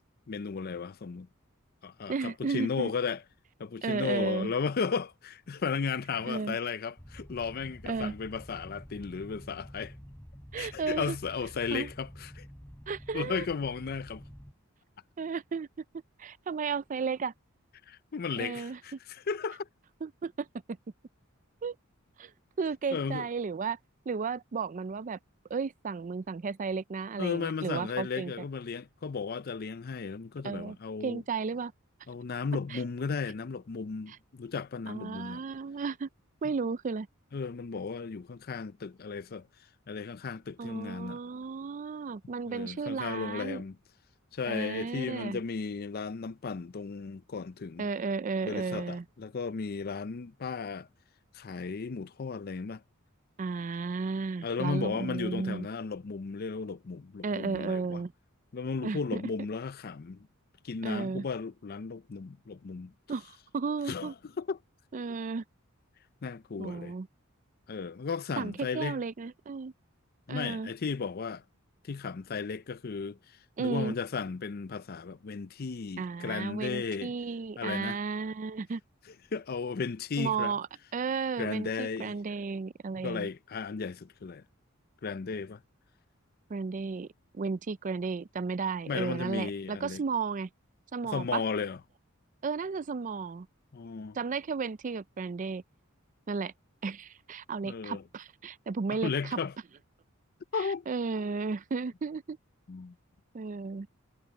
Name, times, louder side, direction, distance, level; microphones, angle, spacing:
voice 1, 0.3-1.3 1.8-3.2 3.6-9.9 10.6-12.5 13.1-14.2 17.9-19.7 22.9-23.3 27.2-31.2 32.1-35.4 37.3-39.5 39.9-41.2 42.5-43.8 44.3-47.9 48.4-50.9 51.3-52.8 54.4-58.0 58.5-60.3 60.6-62.9 63.9-64.6 66.2-66.9 67.7-69.0 70.3-71.4 71.8-73.2 73.6-77.1 77.6-78.0 79.3-80.5 81.4-82.2 83.0-84.4 85.0-85.6 88.9-90.0 91.1-91.8 93.7-94.2 97.6-98.0 98.9-99.5 100.5-100.9 102.7-102.9, left 5 dB, 45° left, 0.5 m, -35 dB
voice 2, 2.1-2.9 3.8-4.5 6.2-6.6 7.9-8.1 10.5-11.2 11.7-11.9 12.9-13.5 15.2-15.8 16.2-17.3 18.4-19.0 20.0-20.5 21.6-21.8 22.2-22.3 22.6-23.8 24.1-25.2 25.5-28.3 30.4-30.8 31.0-31.7 32.7-32.8 34.1-34.2 34.9-36.1 36.4-37.1 40.6-43.6 44.5-45.4 47.8-49.0 53.4-55.7 57.2-58.1 58.8-59.2 60.8-61.3 63.1-64.1 64.9-65.4 66.6-67.1 68.4-69.7 70.3-70.7 73.6-73.9 76.0-78.8 80.2-80.7 80.9-83.3 86.5-87.1 87.3-90.5 90.9-91.4 92.4-93.5 94.1-95.6 96.3-96.5 96.8-99.4 100.6-102.4 103.3-103.9, right 4 dB, 40° right, 0.4 m, -34 dB
sound 1, 7.0-14.5, equal, 10° left, 4.1 m, -49 dB
head